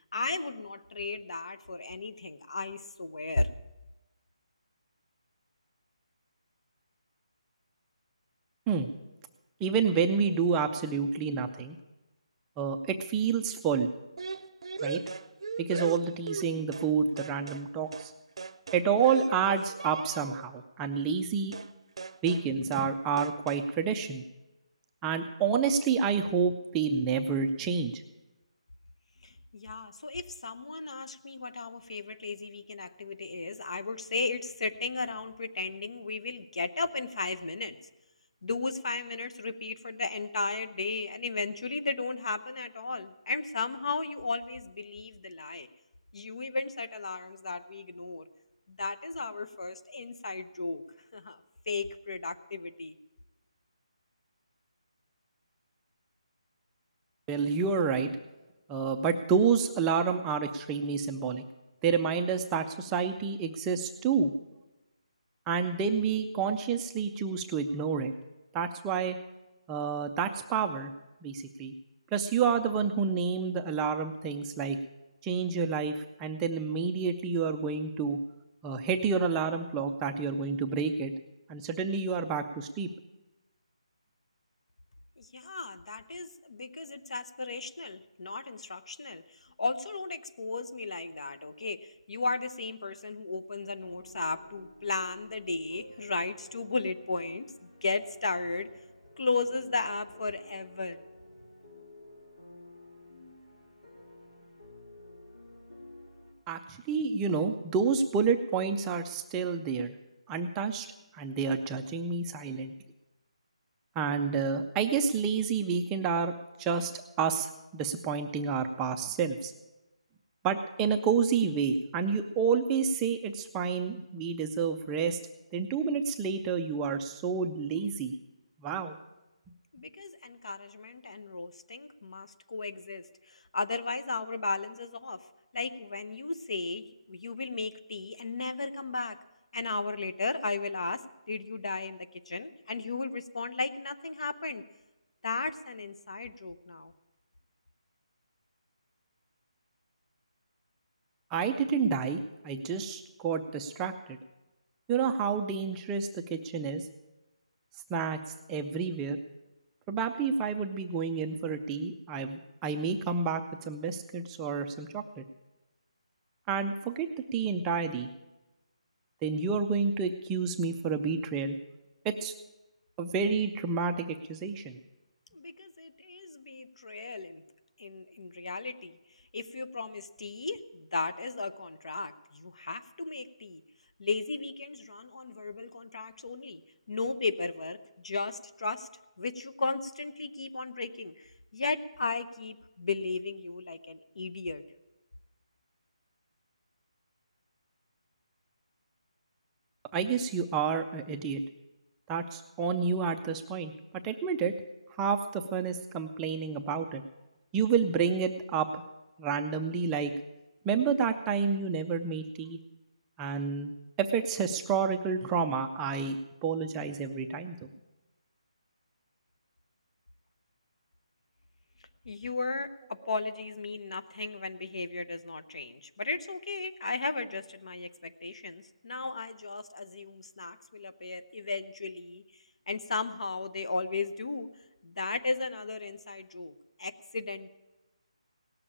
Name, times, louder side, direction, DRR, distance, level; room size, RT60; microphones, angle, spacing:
voice 1, 0.1-3.5 29.2-37.8 38.4-45.7 46.1-48.2 48.7-50.8 51.1-51.4 51.7-52.9 85.2-98.7 99.2-101.0 129.7-135.2 135.5-139.2 139.5-141.0 141.3-144.6 145.2-146.9 175.3-177.4 177.8-179.0 179.3-183.6 184.0-186.6 186.9-187.8 188.0-188.9 189.2-194.6 222.0-232.2 232.7-234.5 234.8-237.5, left 3 dB, 65° left, 11 dB, 0.9 m, -35 dB
voice 2, 9.6-11.8 12.6-13.9 14.8-15.0 15.6-18.1 18.7-21.6 22.2-24.2 25.0-28.0 57.3-58.1 58.7-61.4 61.8-64.3 65.5-68.1 68.5-69.2 69.7-70.9 71.2-71.7 72.1-74.8 75.2-78.2 78.6-81.1 81.5-82.9 106.5-109.9 110.3-110.9 111.1-112.7 114.0-116.3 116.6-116.9 117.2-119.5 120.4-125.2 125.5-128.2 128.6-129.0 151.3-154.2 154.9-156.8 157.9-158.2 158.5-159.2 159.9-165.2 166.5-168.1 169.2-171.6 172.0-172.3 173.0-174.8 199.9-201.4 202.1-203.7 204.0-204.5 204.9-207.0 207.5-208.8 209.2-210.1 210.6-212.6 213.2-213.7 214.0-217.7, right 5 dB, 10° right, 5 dB, 0.4 m, -29 dB
sound 1, 14.2-16.9 17.2-17.7 17.9-18.1 18.4-20.5 21.5-21.7 22.0-22.5 22.7-22.9 23.2-23.7, right 4 dB, 55° right, 0.7 m, -38 dB
Relaxing Piano Music (Loop), 93.8-106.3, left 1 dB, 90° left, 4.6 m, -52 dB
17.5 x 6.9 x 8.6 m, 1.0 s
hypercardioid pair, 170°, 4 cm